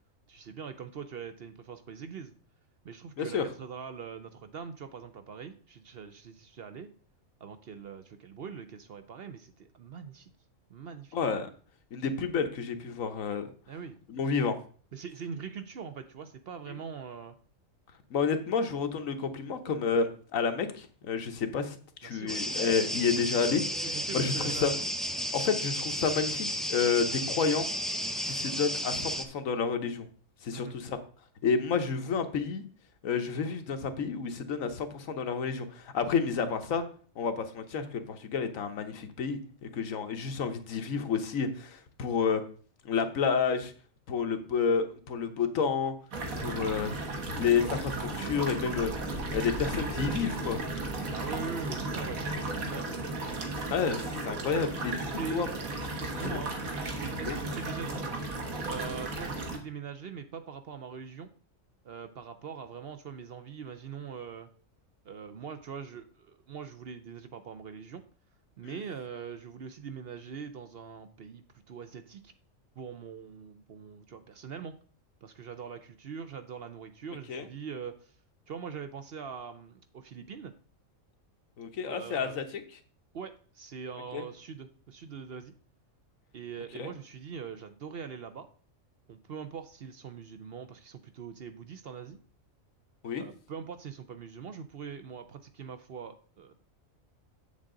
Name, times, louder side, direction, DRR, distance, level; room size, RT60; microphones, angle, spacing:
voice 1, 0.3-2.3 2.8-6.9 7.4-10.3 10.7-11.2 13.7-14.0 14.9-17.4 22.0-22.4 23.8-24.8 30.5-30.7 46.3-46.6 51.1-53.0 54.9-55.5 55.8-58.1 58.6-61.3 61.8-64.5 65.0-68.0 68.6-72.3 72.8-74.8 75.2-78.1 78.5-80.5 81.8-82.4 83.1-85.5 86.3-88.5 89.1-92.2 93.2-96.5, right 6 dB, 55° right, 9 dB, 0.8 m, -42 dB
voice 2, 11.1-11.5 11.9-13.5 14.1-14.6 16.7-16.8 18.1-24.7 25.3-27.7 28.2-30.1 30.4-31.0 31.4-32.6 33.0-36.8 37.2-42.4 42.8-43.7 44.1-45.9 46.4-46.9 47.4-48.9 49.3-50.6 53.7-54.9 55.3-55.5 56.1-56.4 57.2-57.4 68.6-68.8 77.3-77.5 81.6-82.6 84.1-84.2 86.8-86.9 93.0-93.2, left 6 dB, 75° left, 8 dB, 1.3 m, -30 dB
sound 1, 22.3-29.3, equal, ahead, 0.3 m, -33 dB
reef-emptying-water-sea-in-background-cobblestones, 46.1-59.6, right 2 dB, 90° right, 1.9 m, -35 dB
7.7 x 7.3 x 3.8 m, 0.43 s
omnidirectional pair, 1.4 m